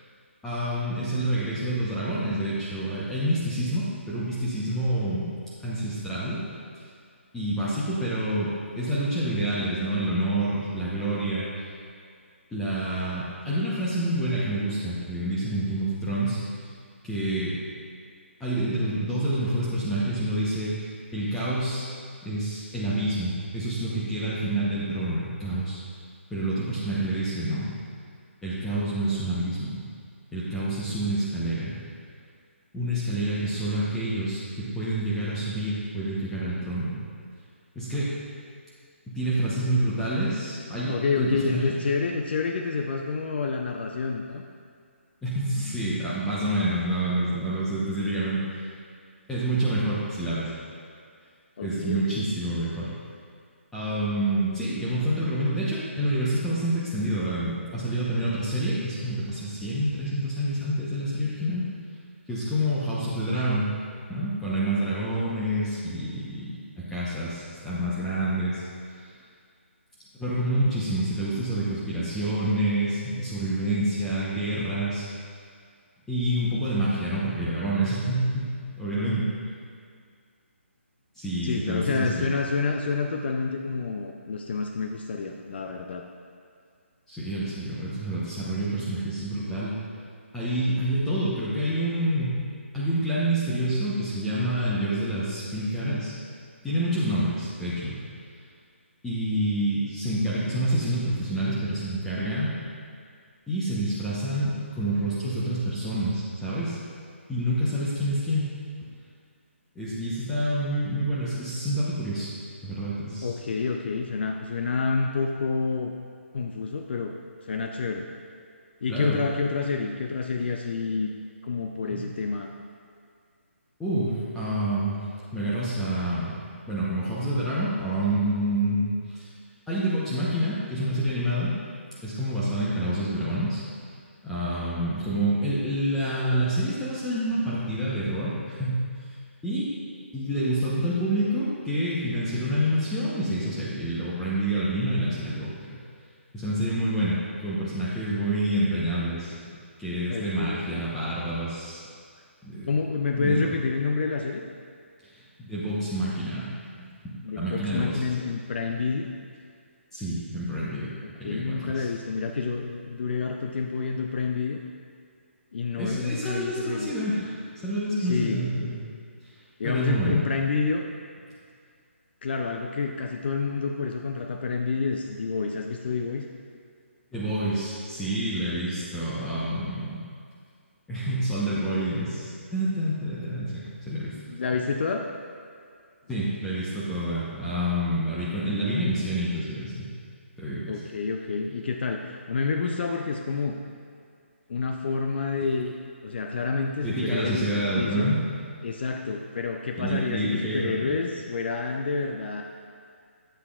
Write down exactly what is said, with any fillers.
Am, es el regreso de los dragones, de hecho. Hay, hay misticismo, pero un misticismo ancestral y básico, pero es la lucha de ideales, ¿no? El honor, la gloria, la... Hay una frase muy buena que me gusta, que dicen en Game of Thrones, que hay entre dos de los mejores personajes y uno dice, el caos es el abismo, eso es lo que queda al final del trono, el caos. Pero el otro personaje le dice, no, el caos no es un abismo, el caos es una escalera. Una escalera que solo aquellos que pueden llegar a subir pueden llegar al trono. Es que tiene frases muy brutales. Hay Ok, ok, es chévere, es chévere que te sepas como la narración, ¿no? Sí, más o menos, no, no lo sé específicamente. Es mucho mejor si la ves. Ok, Es ok. muchísimo mejor. Um, sí, yo bastante lo recomiendo. De hecho, el universo está bastante extendido. um, Ha salido también otra serie, que es como que pasa cien, trescientos años antes de la serie original, que es como House of the Dragon, ¿no? Cuando hay más dragones y las casas están más grandes. Lo recomiendo muchísimo. Si te gusta eso de conspiraciones, sobrevivencia, guerras y un poco de magia, ¿no? Porque hay dragones, obviamente. Sí, si Sí, te o gusta sea, eso. suena, suena, suena totalmente como los temas que me gustaría, la verdad. Sí, el, sí, el desarrollo de personajes es brutal. Hay, hay de todo. Creo que hay un, hay un clan misterioso que se llama el dios de las mil caras. Tiene muchos nombres, de hecho. Y se encargan, son asesinos profesionales, pero se encargan y se disfrazan con los rostros de otras personas, ¿sabes? Y nunca sabes quién es quién. Es, y eso está muy, muy bueno. Es, es un dato curioso, de verdad. Ok, Es, ok, suena, suena un poco confuso, pero suena chévere. ¿Y qué otra, qué claro. otra serie? ¿Qué otra serie así como por ese tema? Uh, ah, me agarras a. Bueno, como House of the Dragon. um, hay The Vox Machina, que es una serie animada. Es como basada en calabozos y dragones. Um, como el- la, la serie está basada en una partida de rol. Y, y le gustó tanto al público que financiaron una animación y se hizo serie. Y luego Prime Video la vino y la siguió. Es una serie muy buena, con personajes muy entrañables, que es de Ok. magia, bárbaros, de, ¿Cómo, ¿Me puedes de, repetir el nombre de la serie? de Vox Machina, The la Vox máquina de Machina en, voces. en Prime Video. Sí, en Prime Video, ahí lo Ok, nunca la he encuentras. visto. Mira que yo duré harto tiempo viendo Prime Video y no, Es, es nunca algo vi esa serie. desconocido, es algo desconocido, Sí, pero digamos es muy en, en bueno. Prime Video, claro, algo que casi todo el mundo por eso contrata Prime Video es The Voice. ¿Has visto The Voice? The Boys, sí, lo he visto. Um, Soldier Boys. Sí, sí, lo he visto. ¿La viste toda? Sí, lo he visto toda. Um, la vi con- la vi en emisión inclusive, sí. Te digo que sí. Ok, ok. ¿Y qué tal? A mí me gusta porque es como una forma de, o sea, claramente Critica a la superhéroes, sociedad, eso, ¿no? exacto, pero ¿qué Y, pasaría si los y que superhéroes fueran de verdad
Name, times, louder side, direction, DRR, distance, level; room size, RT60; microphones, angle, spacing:
voice 1, 0.4-5.3 5.6-6.4 7.3-11.5 12.5-16.4 17.0-17.6 18.4-20.9 21.1-21.9 22.2-25.8 26.3-27.7 28.4-29.8 30.3-31.7 32.7-37.0 37.7-38.3 39.1-41.8 45.2-48.4 49.3-50.5 51.6-52.9 53.7-61.7 62.3-63.7 64.1-68.6 70.2-75.1 76.1-79.3 81.2-82.2 87.1-89.8 90.3-92.4 92.7-96.1 96.6-98.0 99.0-102.5 103.5-106.8 107.3-108.5 109.8-112.3 112.6-113.3 118.9-119.2 121.9-122.0 123.8-125.0 125.3-126.3 126.7-128.8 129.1-129.3 129.7-131.5 132.0-133.6 134.2-138.9 139.4-139.7 140.1-145.5 146.3-149.4 149.8-151.8 152.4-152.7 153.1-153.5 155.4-156.5 156.7-158.0 159.9-160.9 161.2-161.8 165.8-167.3 167.6-168.7 169.6-170.2 177.1-180.0 180.9-184.1 186.1-189.9 190.4-190.6 196.8-198.2 199.8-201.0, right 1 dB, 5° left, -10 dB, 0.9 m, -27 dB
voice 2, 40.9-44.4 51.6-52.2 81.4-86.1 113.2-115.9 116.3-117.1 117.4-118.1 118.8-121.1 121.4-122.5 150.1-150.8 152.7-154.4 157.2-159.1 161.0-164.6 165.5-166.9 168.0-168.4 169.6-170.8 172.2-176.3 184.3-185.0 190.7-193.6 194.5-195.8 196.0-198.1 198.6-202.4, left 4 dB, 50° left, 3 dB, 0.5 m, -28 dB
9.5 x 7.9 x 2.4 m, 2.2 s
figure-of-eight pair, 150°, 7 cm